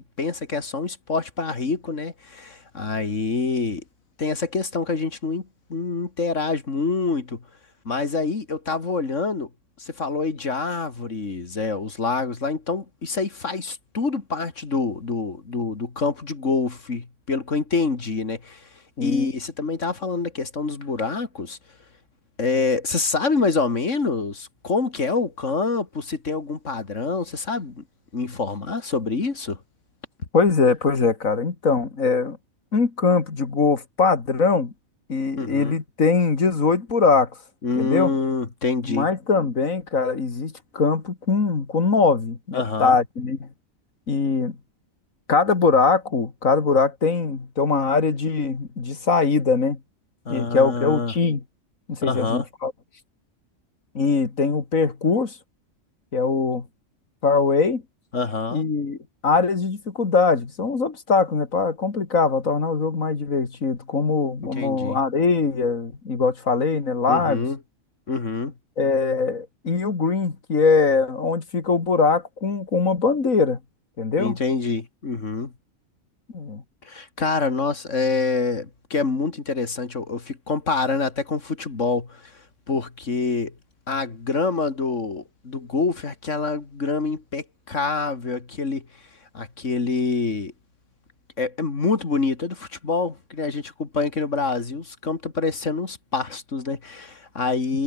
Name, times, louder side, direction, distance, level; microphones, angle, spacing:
voice 1, 0.2-3.8 4.2-7.4 7.8-9.5 9.8-18.7 19.0-21.6 22.4-27.8 28.1-29.6 35.4-35.8 37.6-39.1 42.5-43.0 50.3-51.1 52.0-52.5 58.1-58.6 64.5-65.0 67.1-67.6 68.1-68.5 74.2-75.5 76.8-82.4 82.7-83.5 83.9-88.9 89.3-90.5 91.4-97.8, left 4 dB, 65° left, 2.8 m, -26 dB
voice 2, 19.0-19.3 30.3-32.4 32.7-34.7 35.1-37.3 37.8-38.1 38.9-43.5 44.1-44.6 45.3-49.8 50.3-51.4 51.9-52.7 53.9-55.4 56.1-56.7 57.2-57.8 58.5-59.0 59.2-67.5 68.8-73.6 74.0-74.4 76.3-76.6, left 4 dB, 80° left, 2.9 m, -21 dB
omnidirectional pair, 1.4 m